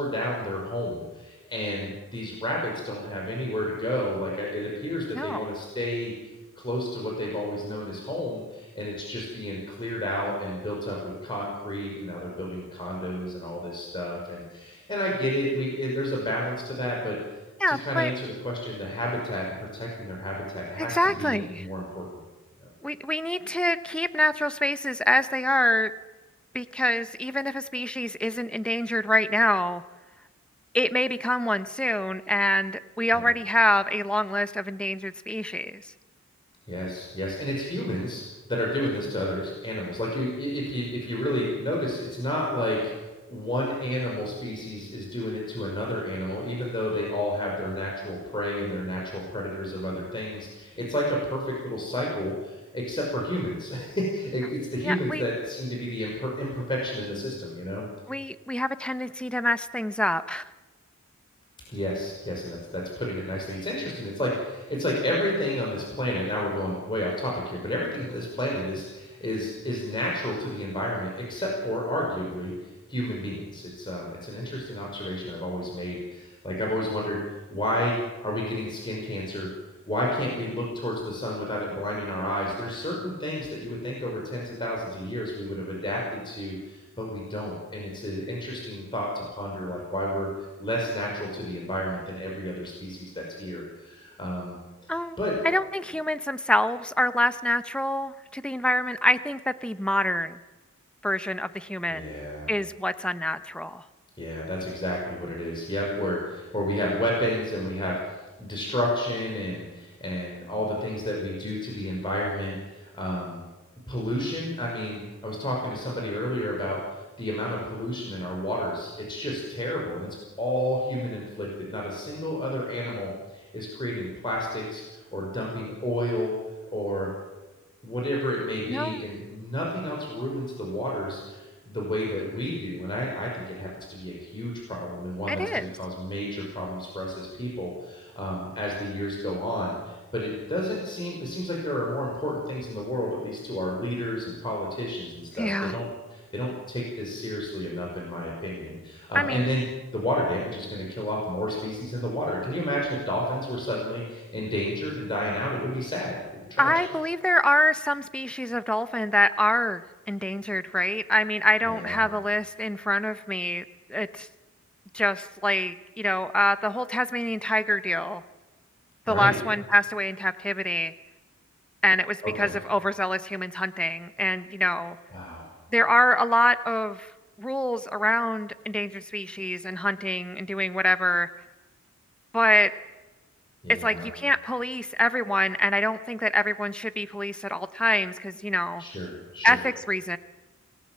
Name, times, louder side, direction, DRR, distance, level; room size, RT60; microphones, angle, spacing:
voice 1, 0.0-6.1 6.6-11.0 11.2-17.2 17.7-22.2 22.6-22.7 33.1-33.3 36.7-42.9 43.3-57.9 61.7-72.5 72.9-77.2 77.5-78.0 78.2-79.5 79.9-90.3 90.6-94.6 94.9-95.3 101.9-102.5 104.2-108.0 108.4-113.4 113.9-116.8 117.2-120.1 120.4-124.8 125.1-126.3 126.7-127.1 127.8-149.6 149.9-156.8 161.7-162.0 169.1-169.3 172.2-172.5 175.1-175.5 183.6-184.1 188.8-189.6, left 1 dB, 25° left, -1 dB, 5.7 m, -31 dB
voice 2, 17.6-18.1 20.8-21.6 22.8-25.9 26.5-29.8 30.7-35.8 54.8-55.2 58.1-60.4 94.9-95.2 95.4-100.4 101.0-102.1 102.5-103.8 128.7-129.0 135.3-135.6 145.4-145.8 149.1-149.5 156.6-159.8 160.1-163.6 163.9-164.3 164.9-168.2 169.1-170.9 171.8-175.0 175.7-177.1 177.4-181.3 182.3-182.7 183.7-188.8 189.4-190.2, left 1 dB, 5° left, 12 dB, 0.9 m, -25 dB
28.0 x 19.0 x 7.6 m, 1.2 s
head